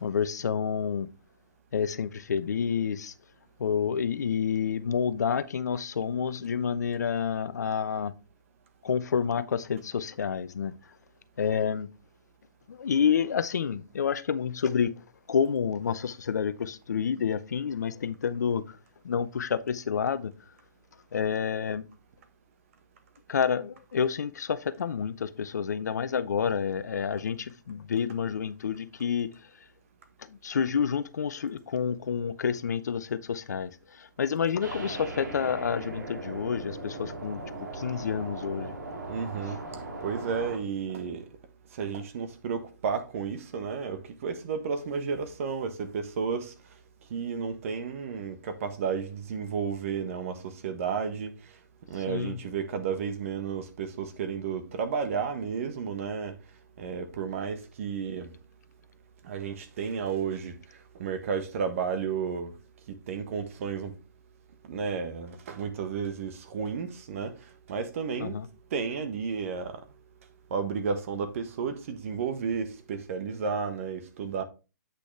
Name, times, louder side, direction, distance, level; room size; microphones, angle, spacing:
voice 1, 0.0-1.1 1.7-3.1 3.6-8.1 8.8-10.7 11.4-11.9 12.7-14.9 15.3-18.8 19.0-20.3 21.1-21.8 23.3-29.3 30.3-33.7 34.0-37.4 37.7-38.7 52.1-52.4 68.2-68.5, left 7 dB, 60° left, 0.7 m, -29 dB
sound 1, 34.6-40.6, right 2 dB, 65° right, 2.6 m, -38 dB
voice 2, 39.1-39.6 40.0-41.2 41.7-46.5 47.1-51.3 51.9-56.4 56.8-58.3 59.2-60.6 60.9-62.6 62.9-63.9 64.6-67.4 67.7-68.4 68.7-69.8 70.5-74.4, right 6 dB, 45° right, 1.3 m, -32 dB
8.4 x 6.2 x 3.3 m
figure-of-eight pair, 130°, 10 cm